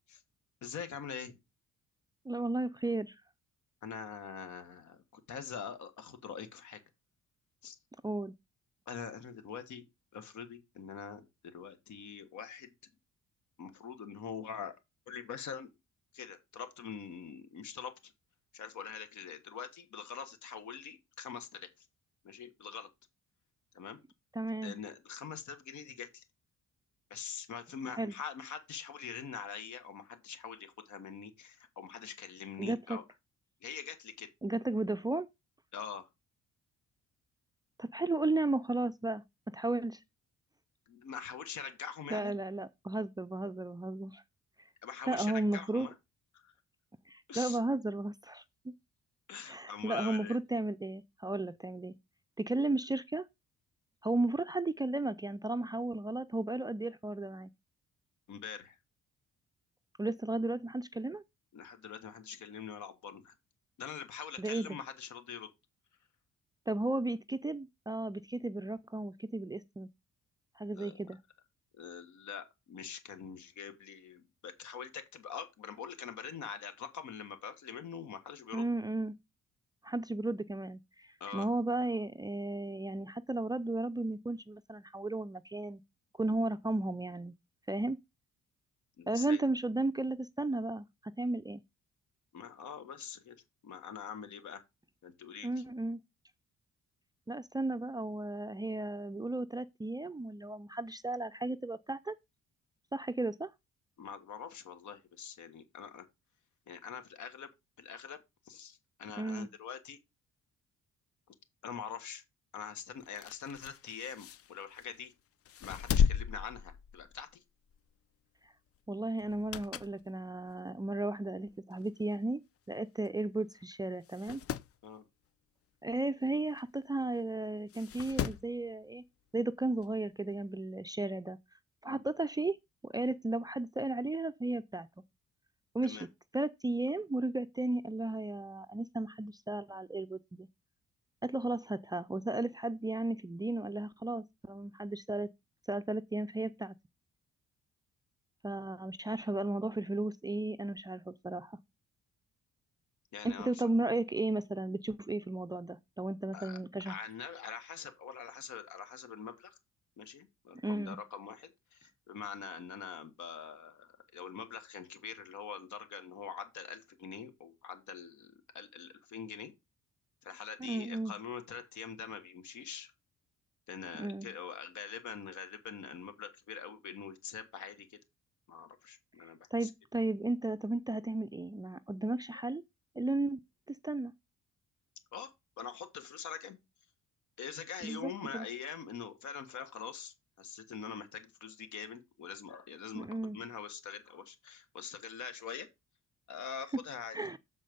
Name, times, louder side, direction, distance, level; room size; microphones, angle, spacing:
voice 1, 0.6-1.4 3.8-6.8 7.6-7.8 8.9-9.9 10.1-12.9 13.6-14.8 15.1-15.7 16.1-18.1 18.5-21.9 22.2-22.9 23.7-24.0 24.6-26.3 27.1-33.0 33.6-34.3 35.7-36.1 40.9-42.3 44.8-45.9 46.3-46.5 47.3-47.6 49.3-50.4 58.3-58.8 61.5-63.3 63.8-65.5 70.7-71.0 71.8-78.7 81.2-81.5 89.0-89.4 92.3-94.6 95.0-95.6 104.0-106.1 106.7-107.5 107.8-110.0 111.6-112.2 112.5-115.1 115.6-117.4 124.8-125.1 128.0-128.3 131.8-132.0 135.8-136.1 153.1-153.6 156.3-156.6 156.8-159.6 160.0-169.5 170.2-172.9 173.7-178.0 178.5-179.7 185.1-185.3 185.6-186.6 187.4-193.1 193.3-195.7 196.3-197.2, left 7 dB, 70° left, 1.5 m, -44 dB
voice 2, 2.3-3.2 8.0-8.3 24.4-24.7 28.0-28.1 32.6-33.0 34.4-35.3 37.8-39.2 39.5-40.0 42.1-44.2 45.1-45.9 47.1-48.7 49.5-51.9 52.4-53.2 54.0-57.5 60.0-61.2 64.4-64.7 66.7-69.9 70.6-71.2 78.5-79.1 79.8-85.8 86.2-87.3 87.7-88.0 89.1-91.6 95.4-96.0 97.3-102.1 102.9-103.5 109.2-109.5 118.9-122.4 122.7-124.4 125.8-129.0 129.3-131.4 131.8-132.6 132.9-134.9 135.7-136.1 136.3-140.5 141.2-145.3 145.7-146.7 148.4-151.6 153.2-157.0 160.5-161.0 170.6-171.1 174.0-174.3 179.2-182.6 183.0-183.4 183.7-184.1 187.8-188.5 192.9-193.4 197.1-197.4, right 2 dB, 15° right, 0.4 m, -34 dB
sound 1, 113.0-115.0 115.5-117.3 117.7-117.9 119.2-120.0 120.5-120.6 121.5-121.6 121.8-121.9 122.1-122.2 123.1-123.2 123.6-123.7 124.0-124.7 126.6-126.7 127.7-128.5 129.8-129.9, left 7 dB, 50° left, 0.5 m, -35 dB
7.5 x 4.2 x 5.2 m
cardioid pair, 90°, 30 cm